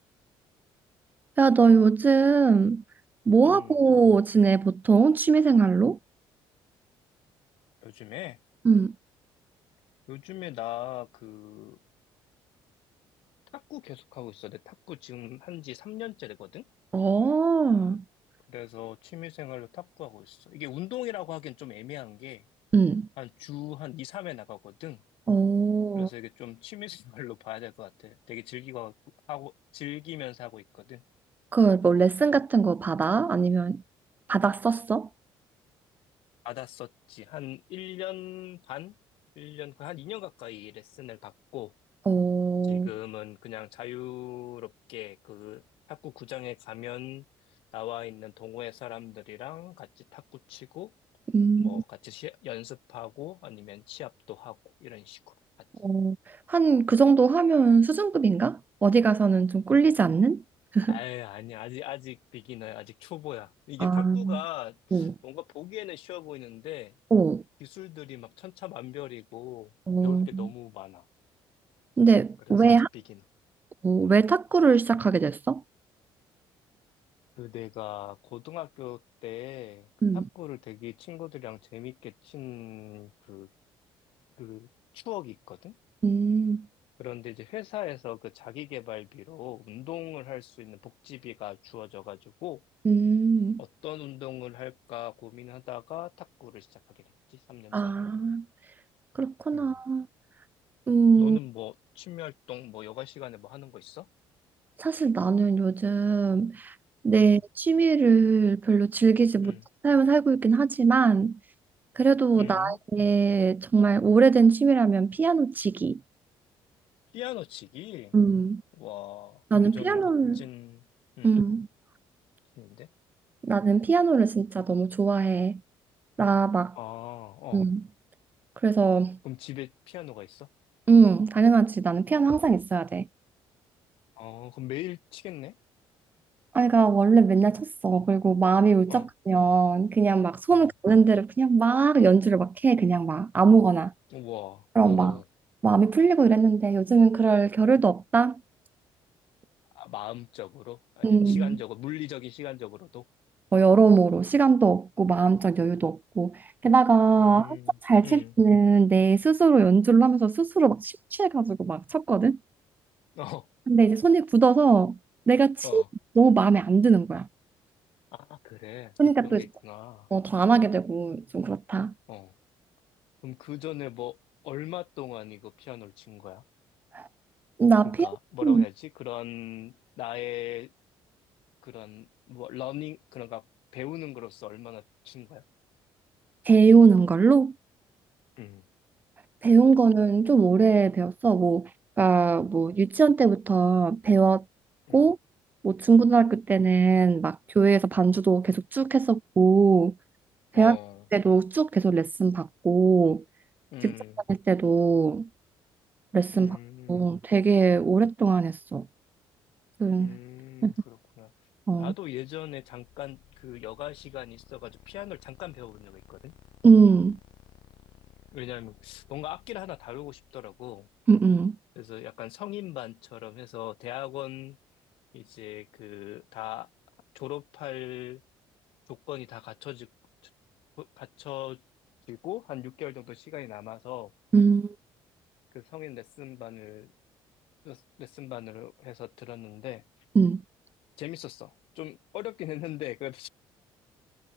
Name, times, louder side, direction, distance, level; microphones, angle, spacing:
voice 1, 1.4-2.8 3.3-6.0 8.7-8.9 16.9-18.0 22.7-23.1 25.3-26.1 31.5-33.8 34.3-35.1 42.1-42.9 51.3-51.8 55.8-56.2 56.5-60.4 60.7-61.0 63.8-64.4 64.9-65.1 67.1-67.4 69.9-70.5 72.0-72.9 73.8-75.6 80.0-80.2 86.0-86.7 92.8-93.6 97.7-98.4 99.2-100.1 100.9-101.4 104.8-106.7 107.0-109.5 109.8-111.4 112.0-116.0 118.1-118.6 119.5-120.4 121.2-121.7 123.4-125.6 126.2-126.8 127.5-127.8 128.6-129.2 130.9-133.1 136.5-143.9 144.8-145.2 145.6-148.4 151.0-151.6 153.5-156.4 156.6-157.6 157.8-162.4 163.7-165.0 165.3-165.8 166.2-167.3 169.0-169.4 170.1-171.9 176.9-177.0 177.6-178.1 178.4-178.6 186.5-187.5 189.4-191.7 192.0-194.4 194.9-195.2 195.6-199.9 200.5-200.8 201.1-203.2 203.8-203.9 204.3-205.3 206.1-206.6 206.9-208.9 209.8-210.2 210.6-210.7 211.7-211.9 216.6-217.2 221.1-221.6 234.3-234.7 240.2-240.4, right 5 dB, 20° right, 0.3 m, -21 dB
voice 2, 3.4-3.8 7.8-8.4 10.1-11.8 13.5-16.6 18.5-22.4 23.2-25.0 26.0-28.9 29.3-31.0 36.4-38.9 39.4-41.7 42.7-45.6 45.9-47.2 47.7-50.9 51.6-55.3 60.9-66.9 67.6-69.7 70.0-71.0 72.5-73.2 77.4-79.9 80.1-83.5 84.4-84.7 84.9-85.8 87.0-92.6 93.6-97.0 97.3-98.1 99.5-99.8 101.2-104.1 107.2-107.4 109.4-109.6 112.3-112.8 117.1-118.2 118.8-120.8 121.2-121.3 122.6-122.9 126.8-127.6 129.2-130.5 134.2-135.6 138.9-139.1 140.5-140.7 144.1-145.2 149.7-153.0 157.2-158.3 163.1-163.5 165.6-165.9 168.1-168.9 169.2-170.1 172.1-172.3 173.2-174.2 174.4-176.4 177.8-180.7 181.6-183.4 183.7-185.4 188.4-188.6 194.9-195.0 200.5-201.0 203.7-204.2 206.3-207.1 210.0-211.3 211.7-216.3 218.3-220.9 221.8-224.6 225.1-226.7 227.1-228.2 228.9-229.9 230.8-231.6 232.1-234.1 235.5-236.9 237.6-239.8 241.0-243.3, left 16 dB, 75° left, 0.8 m, -40 dB
sound 1, 212.2-221.1, left 13 dB, 55° left, 5.8 m, -56 dB
cardioid pair, 175°, 9 cm